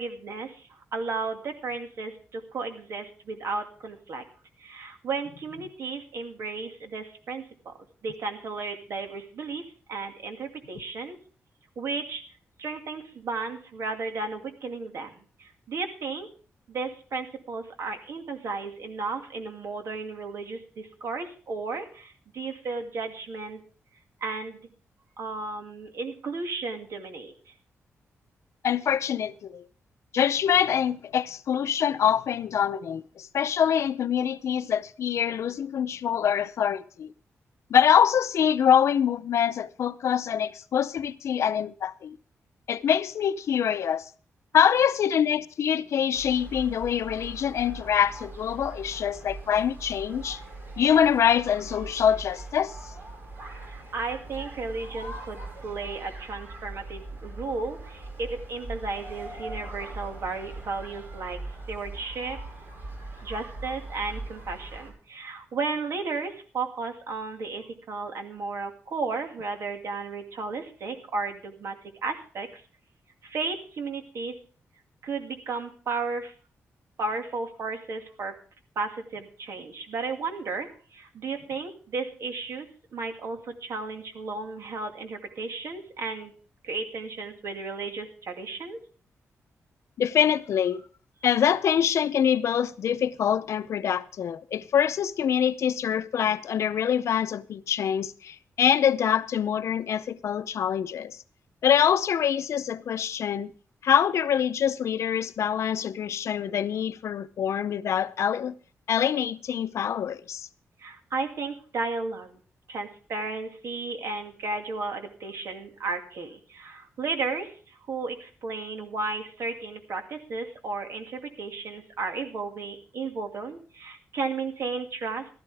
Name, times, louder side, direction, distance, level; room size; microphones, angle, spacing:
voice 1, 0.0-4.2 4.6-7.7 8.0-11.2 11.8-12.2 12.6-16.3 16.7-23.6 24.2-24.7 25.2-27.5 53.7-61.4 61.7-62.4 63.2-71.8 72.0-72.6 73.2-74.3 75.0-76.3 77.0-78.4 78.8-86.3 86.6-88.8 110.8-112.4 112.7-125.3, right 4 dB, 70° right, 2.3 m, -34 dB
voice 2, 28.6-29.6 30.1-37.1 37.7-42.2 42.7-44.0 44.5-50.4 50.8-52.7 90.0-90.8 91.2-101.2 101.6-103.5 103.8-108.5 108.9-110.5, left 8 dB, 75° left, 0.6 m, -25 dB
Small town in winter, 46.1-64.9, right 2 dB, 45° right, 5.5 m, -41 dB
16.0 x 13.0 x 3.4 m
wide cardioid pair, 130°, 5 cm